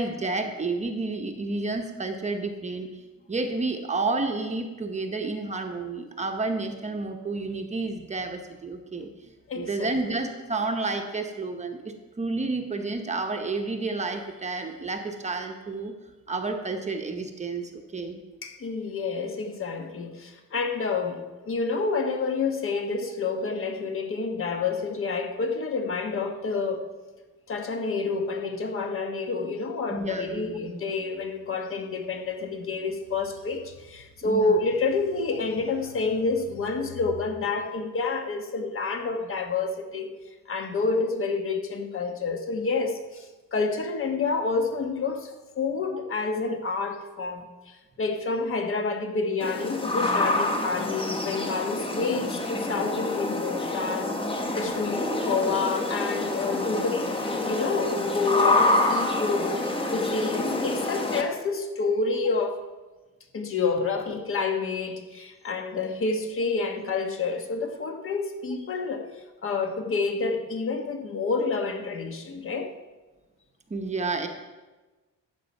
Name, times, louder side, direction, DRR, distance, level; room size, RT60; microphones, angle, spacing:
voice 1, 0.0-15.9 16.3-18.2 22.7-22.8 29.9-30.6 34.2-34.6 73.7-74.3, right 3 dB, 20° right, 4 dB, 0.9 m, -30 dB
voice 2, 9.5-10.2 18.4-26.9 27.5-40.1 40.5-54.1 54.6-62.6 63.3-69.1 69.4-72.7, left 4 dB, 40° left, 5 dB, 1.1 m, -29 dB
sound 1, 49.4-61.2, left 2 dB, 15° left, 1.1 m, -27 dB
13.0 x 8.5 x 5.3 m, 1.2 s
cardioid pair, 175°, 32 cm